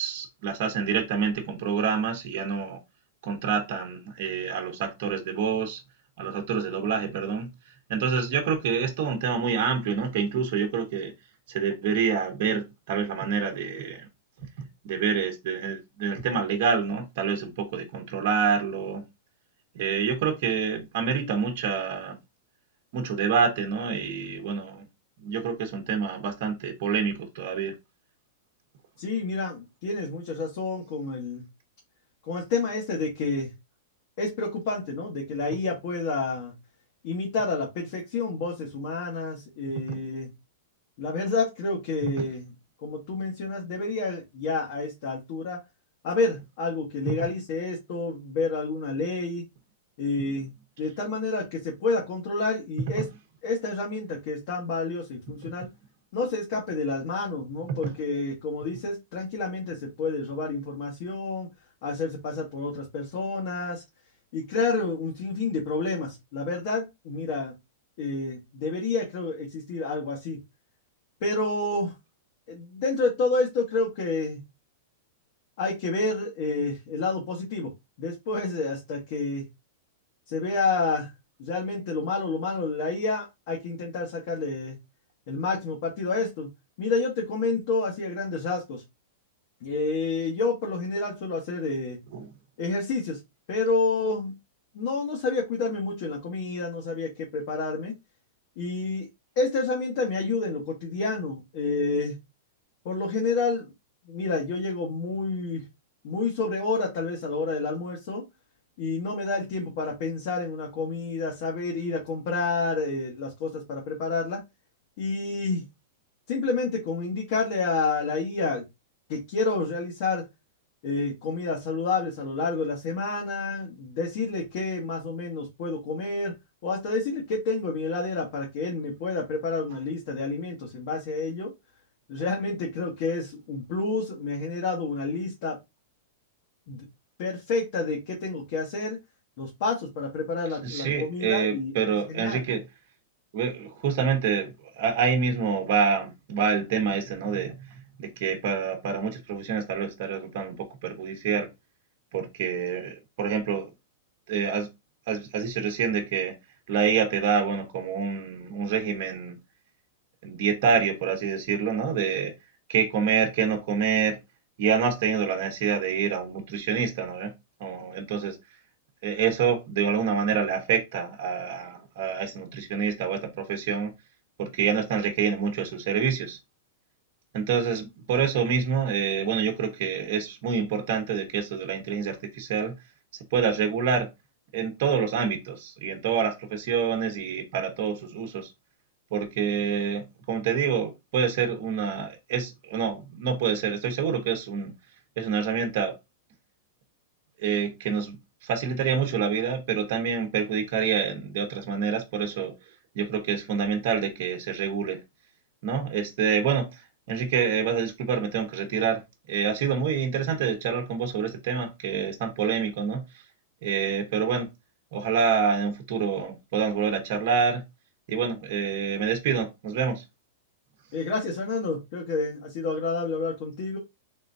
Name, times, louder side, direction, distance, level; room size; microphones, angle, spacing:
voice 1, 0.0-2.8 3.2-5.8 6.2-7.5 7.9-11.1 11.5-14.1 14.6-19.0 19.7-22.2 22.9-24.8 25.2-27.7 39.9-40.0 42.2-42.3 47.1-47.2 53.0-53.1 57.8-57.9 92.1-92.3 140.6-142.6 143.3-147.6 148.0-151.5 152.1-153.7 154.3-154.7 155.1-156.3 156.7-159.4 160.2-162.3 162.7-164.2 164.6-167.3 167.6-168.4 169.0-173.9 174.4-176.4 177.3-182.7 183.3-184.1 184.5-188.5 189.1-194.7 195.2-196.0 197.4-202.5 202.9-205.0 205.6-206.8 207.1-209.0 209.3-213.0 213.6-214.5 214.9-217.6 218.1-220.0, right 6 dB, 40° right, 1.1 m, -27 dB
voice 2, 29.0-31.4 32.3-33.5 34.2-36.5 37.0-40.3 41.0-42.5 42.8-45.6 46.0-49.4 50.0-50.5 50.8-53.0 53.4-55.7 56.1-61.5 61.8-63.8 64.3-67.5 68.0-70.4 71.2-71.9 72.5-74.4 75.6-77.7 78.0-79.5 80.3-81.1 81.4-84.8 85.3-86.5 86.8-88.8 89.6-92.0 92.6-93.2 93.5-94.3 94.7-97.9 98.6-99.1 99.4-102.1 102.8-103.7 104.1-105.6 106.0-108.2 108.8-114.4 115.0-115.6 116.3-118.6 119.1-120.2 120.8-126.3 126.6-131.5 132.1-135.6 136.7-136.8 137.2-139.0 139.4-142.4 220.9-223.8, left 3 dB, 40° left, 1.3 m, -29 dB
4.0 x 3.7 x 2.7 m
supercardioid pair, 180°, 0 cm